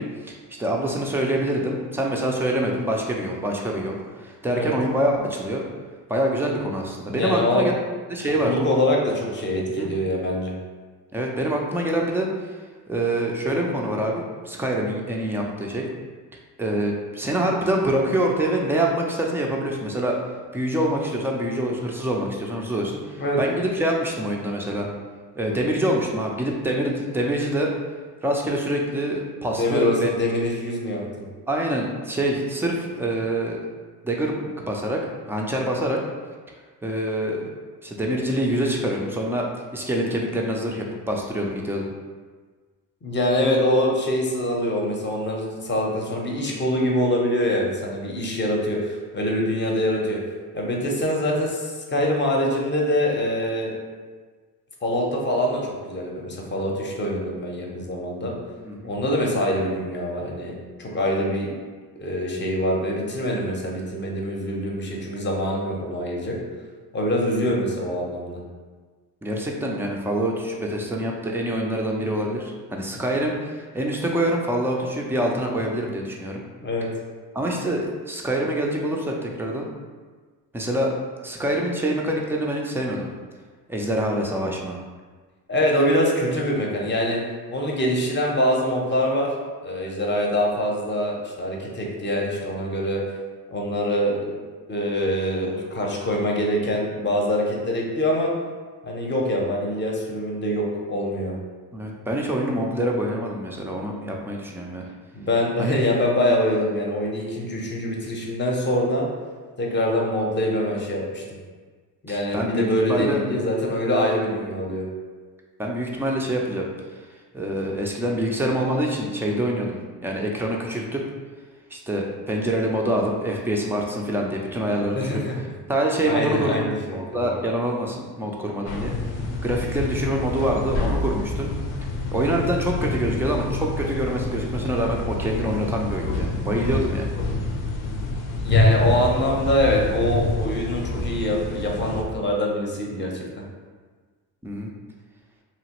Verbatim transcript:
İşte ablasını söyleyebilirdim. Sen mesela söylemedin. Başka bir yok, başka bir yok. Derken oyun bayağı açılıyor. Bayağı güzel bir konu aslında. Benim Yani aklıma o gelen şey var. grup olarak da çok şey etki ediyor ya bence. Evet, benim aklıma gelen bir de e, şöyle bir konu var abi. Skyrim'in en iyi yaptığı şey. E, seni harbiden bırakıyor ortaya ve ne yapmak istersen yapabiliyorsun. Mesela büyücü olmak istiyorsan büyücü oluyorsun, hırsız olmak istiyorsan hırsız oluyorsun. Evet. Ben gidip şey yapmıştım oyunda mesela. E, demirci olmuştum abi. Gidip demir, demirci de rastgele sürekli Demir paslıyor arası ve demir yüz mü yaptın? aynen şey sırf e, dagger basarak, hançer basarak e, işte demirciliği yüze çıkarıyorum. Sonra iskelet kemiklerine zırh yapıp bastırıyorum gidiyordum. Yani evet o şeyi sağlıyor mesela onları sağladıktan sonra bir iş kolu gibi olabiliyor yani sana bir iş yaratıyor. Öyle bir dünyada yaratıyor. Ya Bethesda'nın zaten Skyrim haricinde de eee Fallout'ta falan da çok güzel. Mesela Fallout üçte oynadım ben yakın zamanda. Hı hı. Onda da mesela ayrı bir dünya var. Hani çok ayrı bir eee şey var. Ve bitirmedim mesela. Bitirmediğim üzüldüğüm bir şey. Çünkü zamanım yok onu ayıracak. O biraz üzüyor mesela o anlamda. Gerçekten yani Fallout üç Bethesda'nın yaptığı en iyi oyunlardan biri olabilir. Hani Skyrim en üste koyarım, Fallout üçü bir altına koyabilirim diye düşünüyorum. Evet. Ama işte Skyrim'e gelecek olursak tekrardan. Mesela Skyrim'in şey mekaniklerini ben hiç sevmedim. Ejderha ve savaşma. Evet o biraz kötü bir mekanik. Yani onu geliştiren bazı modlar var. Ee, Ejderhaya daha fazla işte hareket ekleyen işte ona göre onları eee, karşı koyma gereken bazı hareketler ekliyor ama hani yok ya vanilya sürümünde yok olmuyor. Evet, ben hiç oyunu modlara koyamadım mesela, onu yapmayı düşünüyorum yani. Ben ya ben bayağı oynadım yani oyunu ikinci, üçüncü bitirişimden sonra tekrardan modlayıp hemen şey yapmıştım. Yani Ben bir de büyük böyle ihtimalle deneyince zaten öyle ayrı bir dünya oluyor. ben büyük ihtimalle şey yapacağım. Ee, eskiden bilgisayarım olmadığı için şeyde oynuyordum. Yani ekranı küçültüp işte pencereli modu alıp F P S'im artsın falan diye bütün ayarları düşürüp sadece şey modunu Aynen kurdum. aynı. Modda yalan olmasın mod kurmadım diye. Grafikleri düşürme modu vardı, onu kurmuştum. Oyun harbiden çok kötü gözüküyordu ama çok kötü görmesi gözükmesine rağmen o kendini oynatan bir oyun yani. Bayılıyordum yani. Yani o anlamda evet o oyunu çok iyi yap- yapan noktalardan birisiydi gerçekten. Hı hı.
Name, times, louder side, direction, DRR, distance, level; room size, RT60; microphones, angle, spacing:
voice 1, 0.0-5.6 6.1-7.7 8.1-8.5 9.7-9.9 11.1-12.5 12.9-15.9 16.6-20.2 20.5-24.9 25.4-27.7 28.2-30.1 31.5-33.6 34.0-35.0 35.3-36.0 36.8-37.4 37.8-39.5 39.7-41.8 58.6-58.9 69.2-76.4 77.3-79.7 80.5-80.9 81.2-83.1 83.7-84.8 101.7-104.9 105.6-105.8 107.6-107.7 112.1-113.2 113.6-113.7 115.6-116.7 117.3-121.0 121.7-125.2 125.7-126.6 126.9-128.9 129.4-131.5 132.1-137.1 144.4-144.7, right 1 dB, 5° right, -1 dB, 0.4 m, -25 dB
voice 2, 7.1-7.7 8.4-10.5 23.2-23.4 29.5-31.3 43.0-50.2 50.5-53.7 54.8-58.3 58.8-60.5 60.8-61.5 62.0-66.4 66.9-68.4 76.6-76.9 85.5-87.2 87.5-89.3 89.6-93.0 93.5-94.3 94.7-98.3 98.8-101.3 103.9-104.1 105.1-109.1 109.6-111.2 112.0-114.9 125.0-125.4 126.0-127.3 138.4-143.2, left 1 dB, 25° left, -1 dB, 0.7 m, -24 dB
sound 1, 128.7-142.1, left 2 dB, 75° left, 0.6 m, -27 dB
2.9 x 2.4 x 2.9 m, 1.4 s
supercardioid pair, 75°, 45 cm